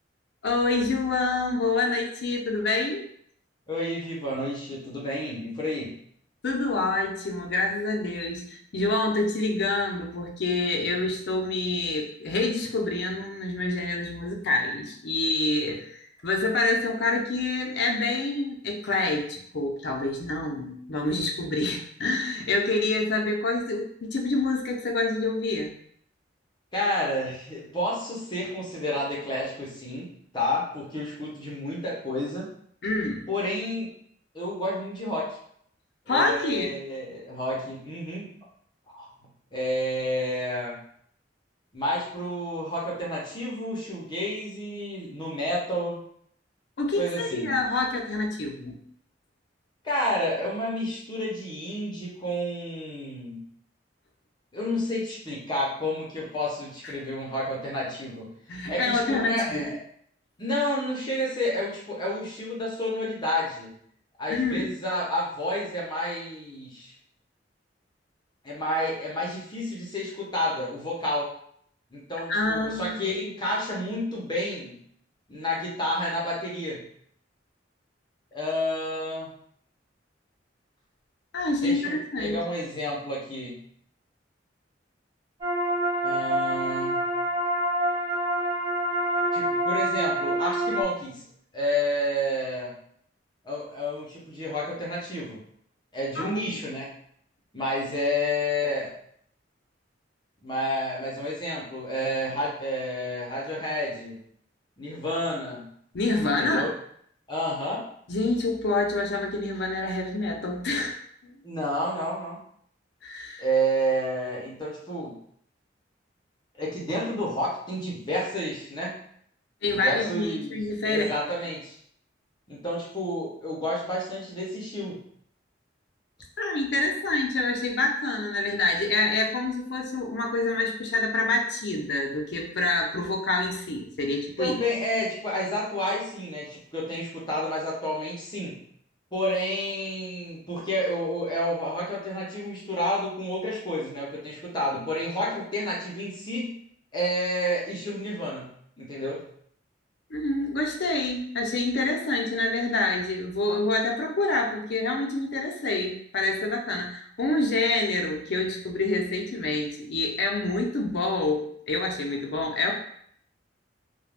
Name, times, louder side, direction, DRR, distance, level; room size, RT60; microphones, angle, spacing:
voice 1, 0.4-3.0 6.4-25.7 32.8-33.3 36.1-36.7 46.8-48.8 56.8-56.9 58.5-59.7 64.3-64.7 72.3-72.9 81.3-82.4 96.2-96.4 105.9-106.7 108.1-111.0 111.2-111.4 113.0-113.4 119.6-121.1 126.4-134.6 150.1-162.7, left 2 dB, 65° left, 1 dB, 0.6 m, -27 dB
voice 2, 3.7-6.0 26.7-32.5 33.3-33.9 34.3-35.4 36.1-38.3 38.9-39.1 39.5-40.8 41.7-46.0 47.0-47.6 49.8-53.4 54.5-58.3 58.7-59.8 60.4-63.7 64.2-66.9 68.4-71.3 71.9-74.8 75.3-76.9 78.3-79.3 81.6-83.6 86.0-87.1 89.3-91.2 91.5-92.7 93.4-95.4 95.9-96.9 97.5-98.9 100.4-104.2 104.8-105.7 106.4-106.7 107.3-107.8 111.4-112.4 113.4-115.2 116.5-119.0 119.7-120.6 120.8-121.7 122.5-125.0 134.4-138.6 139.1-146.5 146.9-149.2, left 1 dB, 25° left, -4 dB, 0.7 m, -30 dB
sound 1, 85.4-90.8, right 1 dB, 30° right, 1.1 m, -26 dB
2.4 x 2.2 x 3.3 m, 0.64 s
head